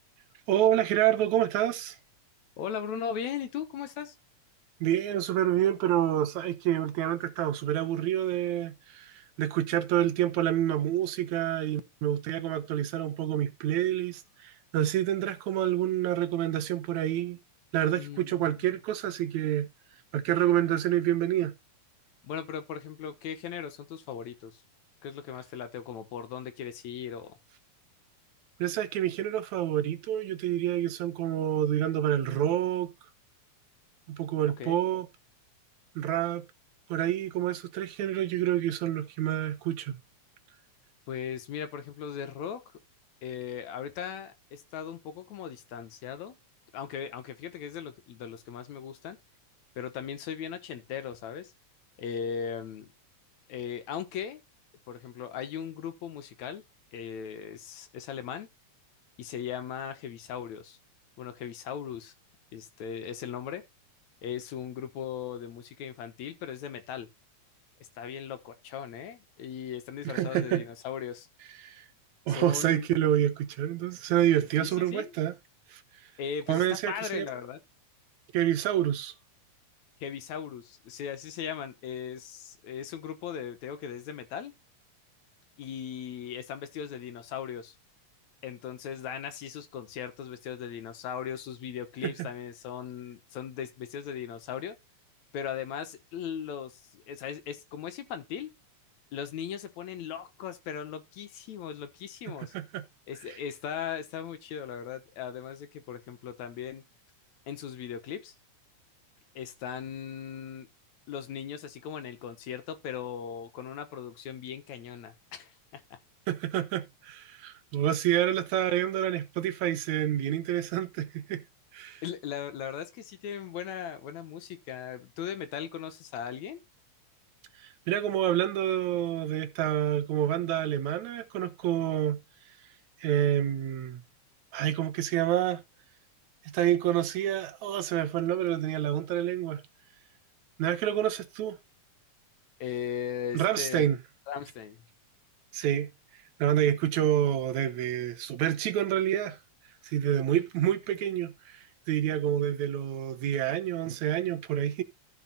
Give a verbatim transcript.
Hola Gerardo, ¿cómo estás? Hola Bruno, bien, ¿y tú cómo estás? Bien, súper bien, pero sabes que últimamente he estado súper aburrido de, de escuchar todo el tiempo la misma música y me gustaría como actualizar un poco mis playlists. No sé si tendrás como alguna recomendación por ahí. La verdad es que escucho Mm, cualquier cosa, así que cualquier recomendación es bienvenida. bueno, pero por ejemplo, ¿qué géneros son tus favoritos? ¿Qué es lo que más te late o como por dónde quieres ir o... Pero sabes que mi género favorito yo te diría que son como tirando para el rock, un poco el Ok. pop, rap, por ahí como esos tres géneros yo creo que son los que más escucho. Pues mira, por ejemplo, de rock, eh, ahorita he estado un poco como distanciado, aunque, aunque fíjate que es de, lo- de los que más me gustan, pero también soy bien ochentero, ¿sabes? Em, eh, aunque, por ejemplo, hay un grupo musical que es, es alemán y se llama Heavisaurios. Bueno, Heavisaurus, este es el nombre. Es un grupo de música infantil, pero es de metal. Está bien locochón, ¿eh? Y están disfrazados de dinosaurios. Oh, ¿sabes Son... que lo voy a escuchar? Entonces, suena divertida Sí, su sí, sí. propuesta. Eh, pues ¿Cómo me está decías que se padre, la llama? verdad. Kerisaurus. Heavisaurus, sí, así se llaman. Es, es un grupo de, te digo que es de metal y están vestidos de dinosaurios. Entonces dan así sus conciertos vestidos de dinosaurios, sus videoclips también son, son de- vestidos de dinosaurio, pero además los, es, es- es- como es infantil, los niños se ponen locos, pero loquísimos, loquísimos. Es- está, está muy chido, la verdad. Además de que, por ejemplo, también en sus videoclips están los niños así como en el concierto, pero con una producción bien cañona. Oh, sí, ahora lo estaba viendo ahora en Spotify y se ven bien interesantes. El- La, la verdad es que sí tienen buena, buena música. ¿Tú de metal conoces a alguien? Mira, como hablando de esta como banda alemana, conozco. em, Ay, ¿cómo que se llama? Está bien conocida. Oh, se me fue el nombre, lo tenía en la punta de la lengua. Nada más que lo conoces tú. Eh, este, Rammstein. Rammstein. Sí, una banda que escucho desde súper chico en realidad, sí, desde muy, muy pequeño, te diría como desde los diez años, once años por ahí.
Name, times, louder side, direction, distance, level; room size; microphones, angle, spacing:
voice 1, 0.5-2.0 4.8-17.4 17.7-19.7 20.1-21.5 28.6-32.9 34.1-35.1 36.0-36.4 36.9-40.0 70.0-70.6 71.6-71.9 72.3-75.3 75.7-75.8 76.5-77.3 78.3-79.1 92.0-92.3 102.3-102.8 116.3-121.4 121.7-122.0 127.6-132.2 133.0-134.0 134.5-135.6 136.4-139.6 140.6-141.6 143.3-144.0 145.5-145.9 146.4-149.4 149.8-154.8, right 11 dB, 75° right, 2.2 m, -28 dB
voice 2, 2.6-4.1 17.9-18.7 22.2-24.6 25.0-27.3 34.6-34.8 41.1-42.8 43.2-46.4 46.7-49.2 49.8-51.5 52.0-52.9 53.5-54.4 54.9-56.6 56.9-58.5 59.2-60.8 61.2-62.1 62.5-63.6 64.2-67.1 68.0-71.3 72.3-73.1 74.6-75.1 76.2-77.6 80.0-84.5 85.6-87.7 88.4-94.7 95.3-98.5 99.1-102.5 103.1-106.8 107.5-108.3 109.4-110.7 111.1-116.0 122.0-126.6 142.6-143.9 144.3-144.9, left 8 dB, 70° left, 2.4 m, -38 dB
14.0 x 5.5 x 4.1 m
omnidirectional pair, 3.5 m